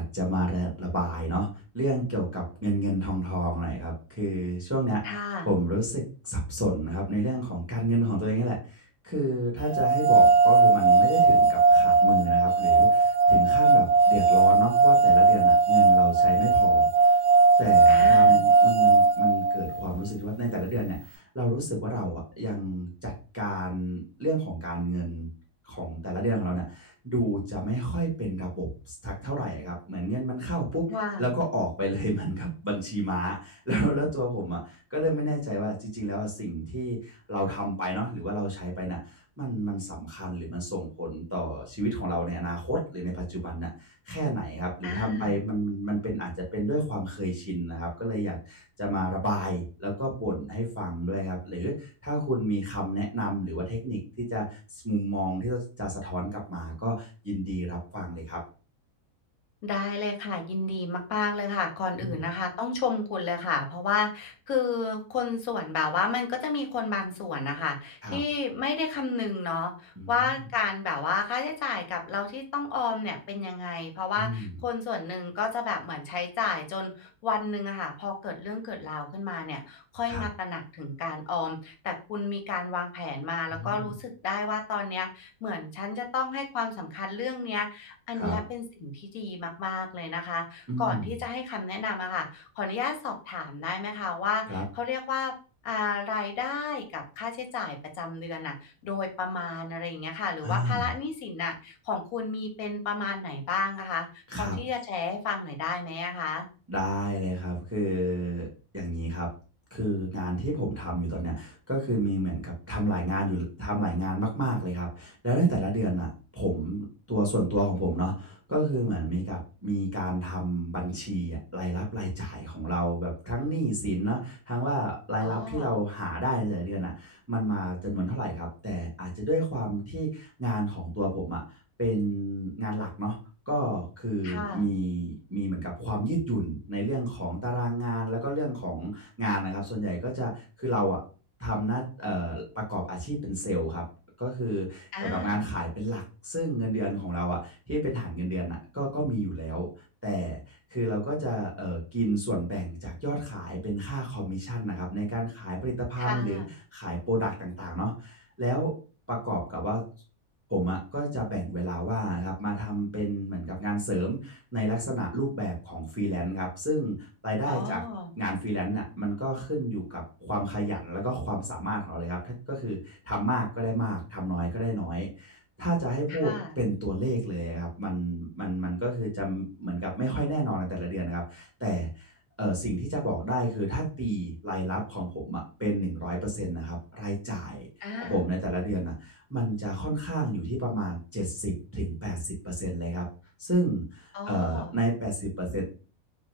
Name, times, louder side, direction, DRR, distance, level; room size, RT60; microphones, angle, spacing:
voice 1, 0.0-1.5 1.7-5.0 5.4-17.2 17.6-25.3 25.6-30.9 31.2-58.4 62.0-62.2 68.0-68.2 70.0-70.1 74.2-74.5 80.1-80.2 83.5-83.9 88.1-88.4 90.7-91.1 94.5-94.6 100.4-100.9 104.3-104.6 106.7-108.5 108.7-109.3 109.7-131.4 131.8-133.2 133.5-141.0 141.4-143.8 144.2-149.7 150.0-156.4 156.7-158.7 159.1-159.8 160.5-167.8 168.1-182.1 182.4-187.7 188.0-193.0 193.4-195.6, right 1 dB, 15° right, -1 dB, 0.5 m, -30 dB
voice 2, 5.0-5.5 17.9-18.4 30.9-31.3 44.8-45.4 59.6-95.3 95.6-106.5 125.2-125.7 134.2-134.7 144.9-145.4 156.0-156.5 167.4-168.1 176.1-176.5 187.8-188.2 194.1-194.7, left 5 dB, 85° left, 5 dB, 1.2 m, -31 dB
sound 1, 9.7-19.9, right 4 dB, 70° right, 0.8 m, -18 dB
2.7 x 2.1 x 3.0 m, 0.34 s
omnidirectional pair, 1.5 m